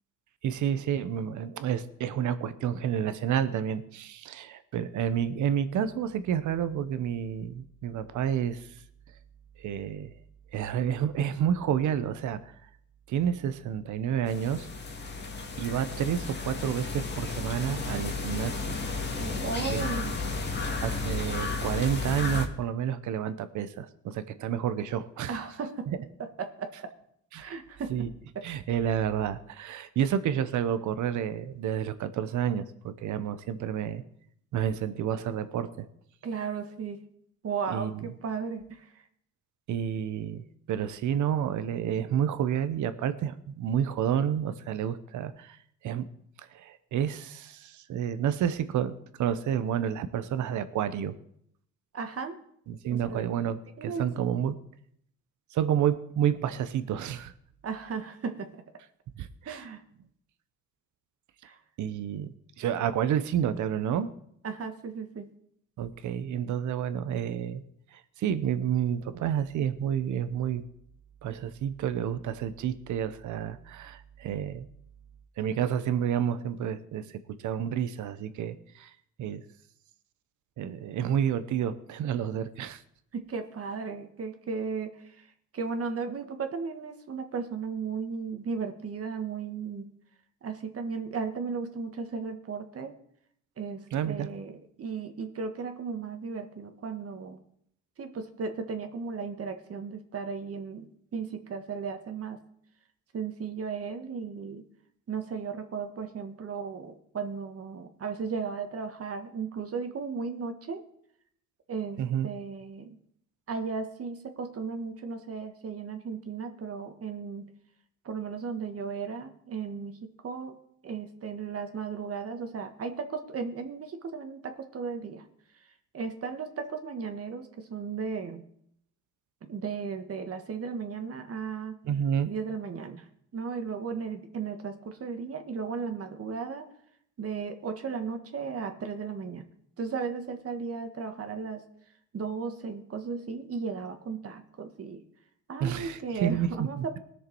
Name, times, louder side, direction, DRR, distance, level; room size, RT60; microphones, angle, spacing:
voice 1, 0.4-8.8 9.6-10.1 10.5-12.5 13.1-14.7 15.6-18.8 19.7-19.9 20.8-25.4 25.9-26.0 27.3-27.5 27.9-28.1 28.4-34.0 34.5-35.9 37.7-38.1 39.7-46.0 46.4-51.2 52.7-54.6 55.5-57.3 59.2-59.6 61.8-64.1 65.8-67.6 67.9-70.6 71.2-74.7 75.4-78.9 79.2-79.4 80.6-82.8 93.9-94.3 112.0-112.3 131.8-132.3 145.6-147.0, right 9 dB, 75° right, 13 dB, 0.9 m, -30 dB
sound 1, 14.3-22.5, left 3 dB, 35° left, 1.8 m, -33 dB
voice 2, 19.2-20.1 25.3-25.9 26.2-26.9 27.4-27.9 28.3-28.4 36.2-37.0 37.4-38.8 51.9-52.4 52.9-53.3 53.8-54.1 57.6-58.5 59.4-59.8 61.4-61.6 64.4-65.3 83.1-85.2 85.5-89.9 90.4-92.9 93.6-97.4 98.0-102.4 103.1-104.6 105.1-110.8 111.7-113.0 113.5-117.5 118.0-120.6 120.8-125.2 125.9-128.4 129.4-131.8 132.3-133.0 133.3-136.7 137.2-139.4 139.8-141.6 142.1-145.0 145.5-147.0, right 5 dB, 50° right, 6 dB, 1.5 m, -35 dB
19.5 x 6.6 x 4.6 m, 0.69 s
cardioid pair, 90°, 30 cm